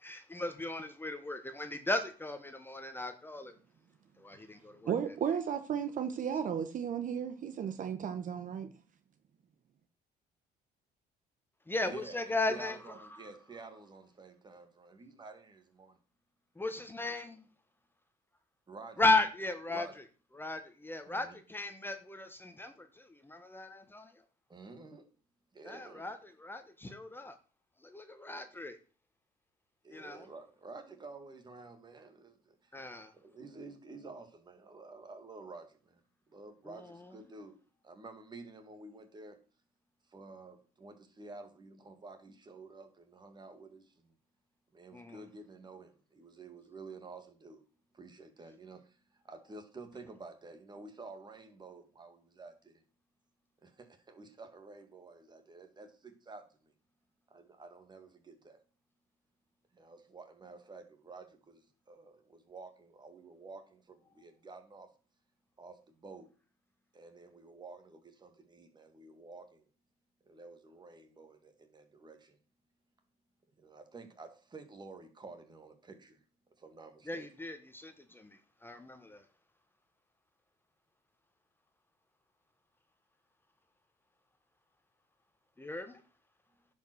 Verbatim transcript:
he must be on his way to work. And when he doesn't call me in the morning, I call him. Why he didn't go to work. Where, where's our friend from Seattle? Is he on here? He's in the same time zone, right? Yeah, yeah, what's that guy's name? On, yeah, Seattle's on the same time zone. He's not in here this morning. What's his name? Roger. Rod, yeah, Roderick. Roderick. Yeah, Roderick came met with us in Denver too. You remember that, Antonio? Mm-hmm. Yeah, yeah, Roderick. Roderick showed up. Look, look at Roderick. You yeah, know, Roderick always around, man. Uh, he's, he's he's awesome, man. I, I, I love Roger, man. Love Roger's mm-hmm. a good dude. I remember meeting him when we went there. For uh, went to Seattle for Unicorn Vodka. He showed up and hung out with us, and man, it was mm-hmm. good getting to know him. He was he was really an awesome dude. Appreciate that. You know, I still still think about that. You know, we saw a rainbow while we was out there. we saw a rainbow while we was out there. That, that sticks out to me. I, I don't never forget that. And I was, as a matter of fact, Roger was uh, was walking. Or we were walking from. We had gotten off off the boat, and then we were walking to go get something to eat. And we were walking. And there was a rainbow in, the, in that direction. You know, I think I think Lori caught it on a picture, if I'm not mistaken. Yeah, you did. You sent it to me. I remember that. You heard me?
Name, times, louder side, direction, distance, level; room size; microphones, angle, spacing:
voice 1, 0.0-3.5 4.2-4.9 11.7-12.8 13.1-13.3 16.6-17.4 19.0-19.9 20.3-24.1 25.6-27.3 27.8-28.8 29.9-30.3 32.7-33.1 36.6-37.1 44.9-45.2 77.0-79.2 85.6-86.0, left 2 dB, 10° left, 1.2 m, -36 dB
voice 2, 4.8-8.7, right 8 dB, 50° right, 1.0 m, -34 dB
voice 3, 11.8-16.0 18.7-19.0 19.7-20.0 21.0-21.4 24.5-25.1 25.5-26.1 29.8-32.7 33.1-36.0 36.3-37.6 37.8-39.4 40.1-44.1 44.7-47.6 47.9-52.8 53.6-56.7 57.3-58.6 59.7-64.9 65.6-66.3 66.9-69.7 70.2-72.4 73.6-76.2 76.6-77.3, right 3 dB, 25° right, 2.2 m, -51 dB
10.5 x 5.4 x 6.3 m
cardioid pair, 110°, 17 cm